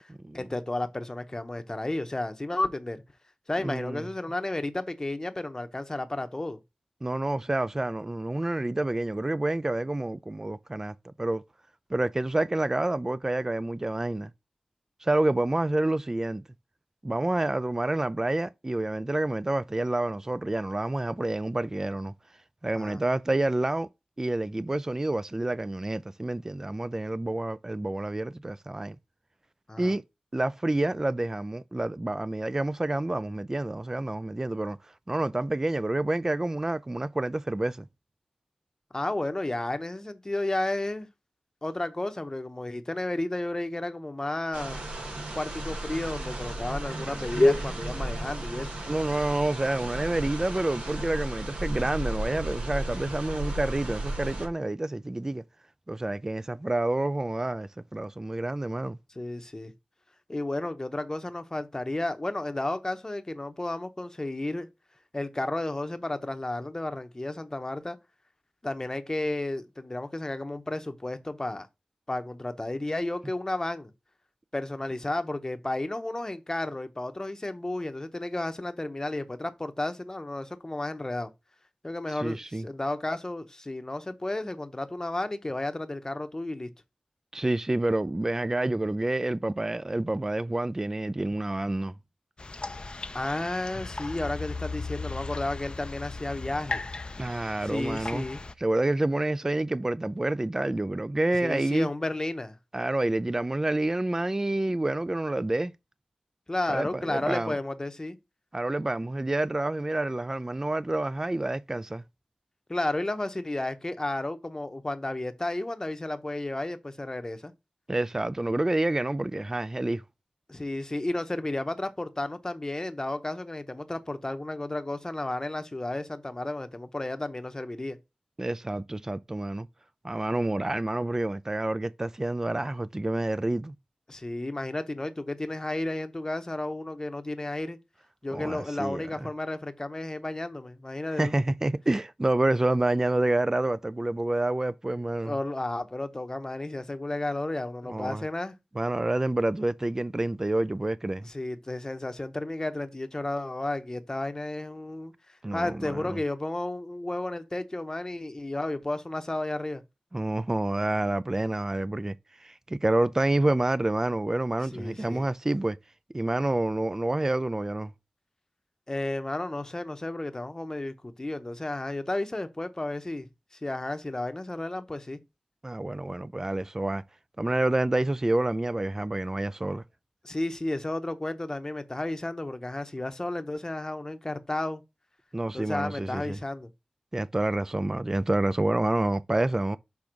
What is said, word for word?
entre todas las personas que vamos a estar ahí. O sea, sí me van a entender. O sea, imagino que eso Mm, será una neverita pequeña, pero no alcanzará para todo. no, no, o sea, o sea, no, no una neverita pequeña. Creo que pueden caber como, como dos canastas. Pero, pero es que tú sabes que en la casa tampoco es que vaya a caber mucha vaina. O sea, lo que podemos hacer es lo siguiente. Vamos a, a tomar en la playa y obviamente la camioneta va a estar ahí al lado de nosotros. Ya no la vamos a dejar por allá en un parqueadero, no. La camioneta Ajá. va a estar ahí al lado y el equipo de sonido va a ser de la camioneta, ¿sí me entiendes? Vamos a tener el baúl, el baúl abierto y toda esa vaina. Ajá. Y las frías las dejamos, las- va- a medida que vamos sacando, vamos metiendo, vamos sacando, vamos metiendo. Pero no, no tan pequeñas, creo que pueden quedar como, una, como unas cuarenta cervezas. Ah, bueno, ya en ese sentido ya es otra cosa, porque como dijiste neverita, yo creí que era como más un cuartico frío donde colocaban algunas bebidas cuando iban manejando y eso. No, no, no, o sea, una neverita, pero porque la camioneta es que es grande, no vaya, o sea, está pensando en un carrito, en esos carritos las neveritas es chiquitica. O sea, es que en esas Prados, joda, esas Prados son muy grandes, mano. Sí, sí. Y bueno, ¿qué otra cosa nos faltaría? Bueno, en dado caso de que no podamos conseguir el carro de José para trasladarnos de Barranquilla a Santa Marta, también hay que, tendríamos que sacar como un presupuesto para contratar, diría yo que una van personalizada, porque para irnos unos en carro y para otros irse en bus y entonces tener que bajarse en la terminal y después transportarse, no, no, eso es como más enredado. Creo que Sí, mejor, sí. en dado caso, si no se puede, se contrata una van y que vaya atrás del carro tuyo y listo. Sí, sí, pero ven acá, yo creo que el papá, el papá de Juan tiene, tiene una van, ¿no? Ah, sí, ahora que te estás diciendo, no me acordaba que él también hacía viajes. Claro, Sí, mano. sí, Recuerda que él se pone eso ahí que puerta a puerta y tal. Yo creo que sí, sí, es ahí, un berlina. claro, ahí le tiramos la liga al man y bueno, que nos las dé. O sea, le, Claro, pa- le claro, le pagamos. podemos decir. Ahora le pagamos el día de trabajo y mira, relaja, el man no va a trabajar y va a descansar. Claro, y la facilidad es que Aro, como Juan David está ahí, Juan David se la puede llevar y después se regresa. Exacto, no creo que diga que no, porque ajá, es el hijo. Sí, sí, y nos serviría para transportarnos también, en dado caso que necesitemos transportar alguna que otra cosa en La Habana, en la ciudad de Santa Marta, donde estemos por allá, también nos serviría. Exacto, exacto, mano. A mano moral, mano, porque con esta calor que está haciendo, arajo, estoy que me derrito. Sí, imagínate, ¿no? Y tú que tienes aire ahí en tu casa, ahora uno que no tiene aire. Yo que Oh, lo- la así, única mano. forma de refrescarme es bañándome, imagínate tú. No, pero eso anda bañándote cada rato, va a estar culo de poco de agua después, mano. O- ah, pero toca, man, y si hace culo de calor, ya uno no puede Oh, hacer nada. mano, ahora la temperatura está ahí que en treinta y ocho, ¿puedes creer? Sí, de sensación térmica de treinta y ocho grados, ah, aquí esta vaina es un... Ah, No, te juro que mano. yo pongo un, un huevo en el techo, man, y, y ah, yo puedo hacer un asado allá arriba. No, joda, la plena, ¿vale? Porque qué calor tan hijo de madre, mano. Bueno, mano, entonces Sí, quedamos sí. así, pues. Y, mano, no, no vas a llevar a tu novia, ¿no? Eh, mano, no sé, no sé, porque estamos como medio discutidos. Entonces, ajá, yo te aviso después para ver si, si, ajá, si la vaina se arreglan, pues sí. Ah, bueno, bueno, pues dale, eso va. De todas maneras, yo también te aviso si llevo la mía para que, ajá, para que no vaya sola. Sí, sí, ese es otro cuento también. Me estás avisando porque, ajá, si vas sola, entonces, ajá, uno encartado. No, sí, Entonces, ajá, mano, me sí, estás sí, sí. avisando. Tienes toda la razón, mano, tienes toda la razón. Bueno, mano, vamos para esa, ¿no?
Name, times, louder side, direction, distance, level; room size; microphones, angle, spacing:
voice 1, 0.3-3.0 3.5-6.6 22.7-23.0 29.7-30.0 38.9-41.1 41.6-44.8 45.4-48.8 59.1-59.7 60.3-64.7 65.1-68.0 68.6-71.7 72.1-73.9 74.5-81.3 81.8-86.7 93.1-96.8 97.6-98.4 101.4-102.6 106.5-108.2 112.7-117.5 120.5-128.0 134.1-137.8 138.2-141.3 145.2-148.6 151.2-155.1 155.5-159.8 164.7-165.2 168.9-173.3 173.6-175.2 180.2-184.8 185.5-186.7, left 2 dB, 25° left, 0.8 m, -32 dB
voice 2, 3.6-4.0 7.0-11.4 11.9-14.3 15.0-16.4 17.0-22.1 22.6-23.9 24.2-29.0 29.8-30.0 30.3-34.8 35.1-37.9 48.9-55.4 55.9-59.0 82.2-82.6 87.3-91.9 97.2-98.2 98.6-101.9 102.7-105.7 106.7-107.5 108.5-112.0 117.9-120.0 128.4-129.7 130.0-133.7 138.3-139.3 141.2-145.3 147.9-148.3 148.8-151.3 155.4-156.2 160.1-162.2 162.4-165.8 166.1-167.9 175.6-177.0 177.4-179.8 185.3-186.4 187.1-189.8, right 2 dB, 20° right, 0.3 m, -28 dB
sound 1, 44.5-54.5, right 1 dB, 90° right, 1.7 m, -34 dB
sound 2, 92.4-98.5, left 3 dB, 45° left, 0.4 m, -37 dB
6.1 x 3.5 x 5.0 m
wide cardioid pair, 85°, 2 cm